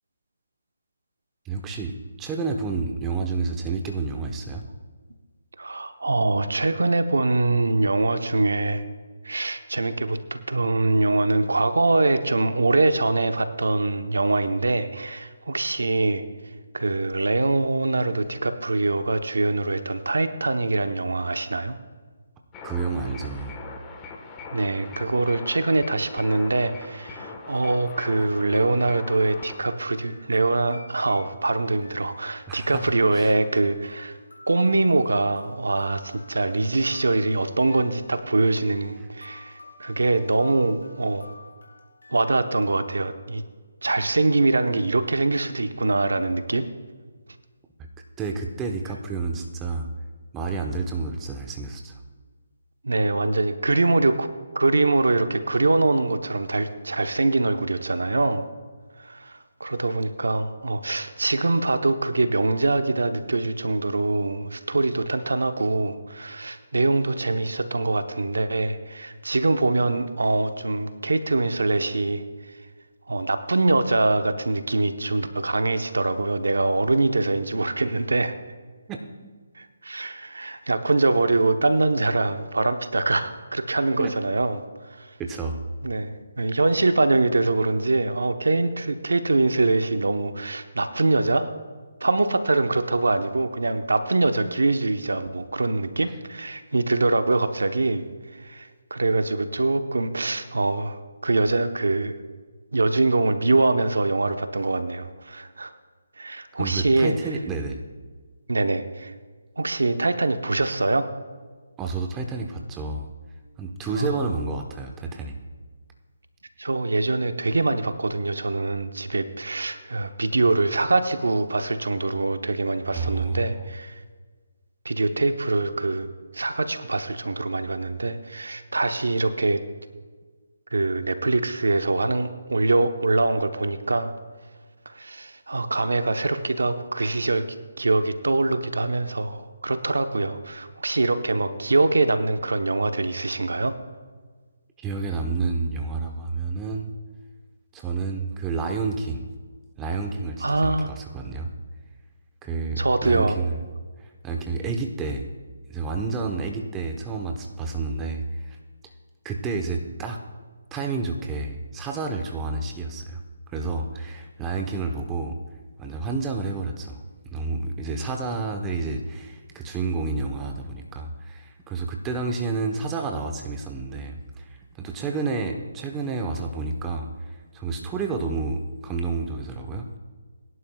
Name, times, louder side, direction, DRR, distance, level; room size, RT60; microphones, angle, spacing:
voice 1, 1.4-1.9 2.2-4.7 22.6-23.6 32.5-32.8 33.1-33.3 48.2-49.9 50.3-51.9 78.9-79.0 84.0-84.1 85.2-85.6 106.6-107.8 111.8-113.1 113.6-115.4 122.9-123.6 144.8-146.9 147.7-149.3 149.8-151.5 152.4-153.6 154.0-155.2 155.7-158.6 159.2-160.2 160.7-163.2 163.5-165.4 165.8-167.0 167.3-179.9, right 4 dB, 15° right, 3 dB, 1.0 m, -29 dB
voice 2, 5.6-8.8 9.2-16.2 16.7-21.8 24.5-34.2 34.5-41.3 42.1-43.4 43.8-46.7 52.8-54.3 54.5-58.5 59.0-72.6 73.1-78.4 79.6-84.6 85.0-85.1 85.8-91.5 92.0-98.1 98.3-102.2 102.7-105.7 106.2-107.1 108.5-109.1 109.6-111.1 113.9-114.3 116.6-124.0 124.8-126.1 126.3-129.6 130.7-134.1 134.9-137.5 137.8-143.7 150.4-150.9 152.8-153.4, right 2 dB, 80° right, 9 dB, 0.9 m, -23 dB
sound 1, 22.5-29.6, left 4 dB, 20° left, 1.3 m, -41 dB
sound 2, 27.5-42.3, left 3 dB, 85° left, 3.9 m, -50 dB
23.0 x 11.0 x 2.3 m, 1.5 s
figure-of-eight pair, 155°, 0 cm